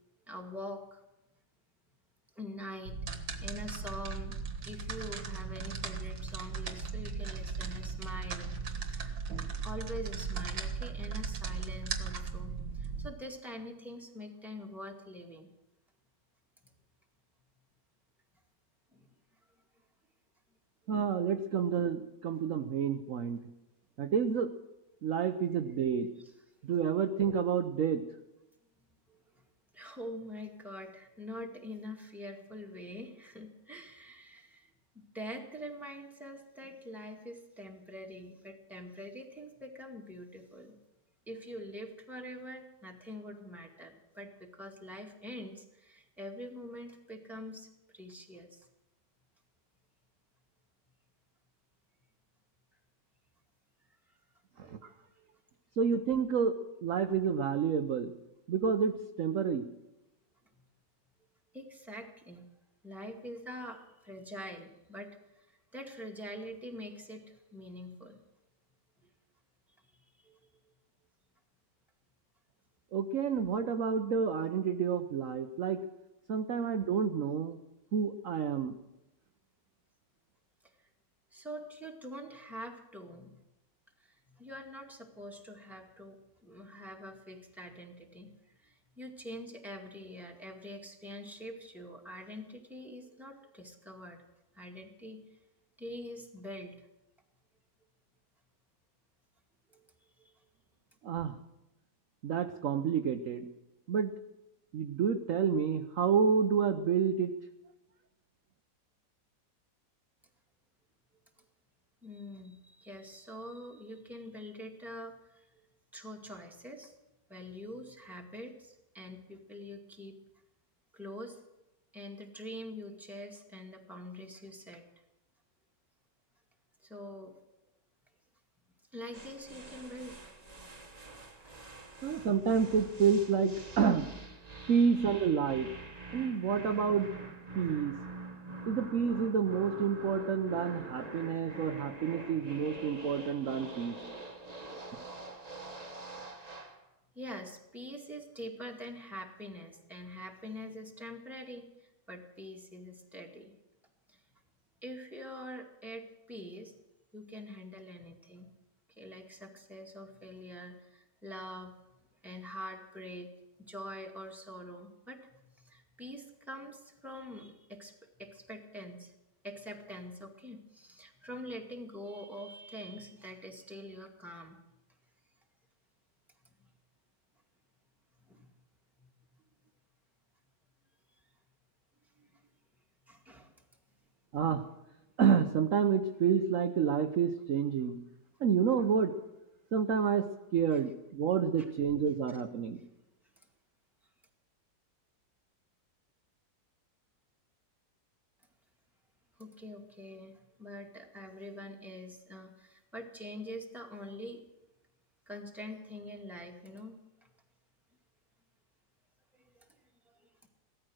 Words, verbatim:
a walk, a night, in a song. If you have any favorite song list, so you can listen. A smile, always smile, okay, and a silence also. So these tiny things make time worth living. Ah, let's come to come to the main point. That is, life is a death. Do you ever think about death? Oh my god, not in a fearful way. Death reminds us that life is temporary, but temporary things become beautiful. If you lived forever, nothing would matter. But because life ends, every moment becomes precious. So you think uh, life is valuable because it's temporary. Exactly. Life is a fragile, but that fragility makes it meaningful. Okay, and what about the identity of life? Like, sometimes I don't know who I am. So you don't have to. You are not supposed to have to have a fixed identity. You change every year. Every experience shapes you. Identity is not discovered. Identity is built. Ah, that's complicated. But you do tell me, how do I build it? Hmm. Yes, so you can build it uh, through choices, values, habits, and people you keep close, and the dream you chase, and the boundaries you set. So, like this, you can build. Uh, sometimes it feels like peace and life. And what about peace? Is the peace is the most important than happiness, or happiness is most important than peace? Yes, peace is deeper than happiness, and happiness is temporary, but peace is steady. If you're at peace, you can handle anything. Okay, like success or failure, love and heartbreak, joy or sorrow. But peace comes from exp- expectance, acceptance, okay? From letting go of things that still you're calm. Ah, sometimes it feels like life is changing. And you know what? Sometimes I scared what the changes are happening. Okay, okay, but everyone is, uh, but change is the only constant thing in life, you know.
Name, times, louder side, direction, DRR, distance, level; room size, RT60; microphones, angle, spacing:
voice 1, 0.3-1.0 2.4-4.4 4.6-9.2 9.6-15.5 18.9-19.1 26.2-26.3 29.1-29.4 29.7-34.7 35.1-40.8 41.3-47.7 47.9-48.7 54.7-55.3 61.5-62.5 62.8-68.2 69.9-70.4 81.3-83.4 84.0-94.2 94.5-95.4 95.8-96.9 99.7-100.3 111.4-111.5 112.0-115.7 115.9-116.9 117.3-120.2 120.9-121.4 121.9-124.8 126.8-127.4 128.9-130.3 131.4-131.9 147.2-153.5 154.1-154.2 154.8-156.7 157.1-158.5 159.0-161.8 162.2-163.3 163.7-169.1 169.4-174.6 178.3-178.5 179.0-179.1 182.2-182.5 183.1-183.5 190.7-190.8 191.6-191.7 192.3-192.4 199.4-204.4 205.3-207.0 209.3-209.8 210.1-210.3, equal, ahead, 0 dB, 2.0 m, -45 dB
sound 1, 2.8-13.1, right 5 dB, 90° right, 2.2 m, -37 dB
voice 2, 20.9-23.4 24.0-24.5 25.0-26.1 26.6-28.0 54.6-54.8 55.8-56.5 56.8-58.1 58.5-59.7 72.9-75.8 76.3-77.6 77.9-78.7 101.0-101.4 102.2-103.5 103.9-104.1 104.7-107.3 132.0-134.1 134.7-135.7 136.1-137.9 138.7-144.0 144.7-144.8 184.3-184.6 185.2-188.0 188.4-189.1 189.7-192.8, right 6 dB, 55° right, 7 dB, 1.0 m, -29 dB
sound 2, 129.1-146.8, right 3 dB, 25° right, 1.4 m, -46 dB
17.0 x 13.5 x 6.3 m, 0.95 s
omnidirectional pair, 1.9 m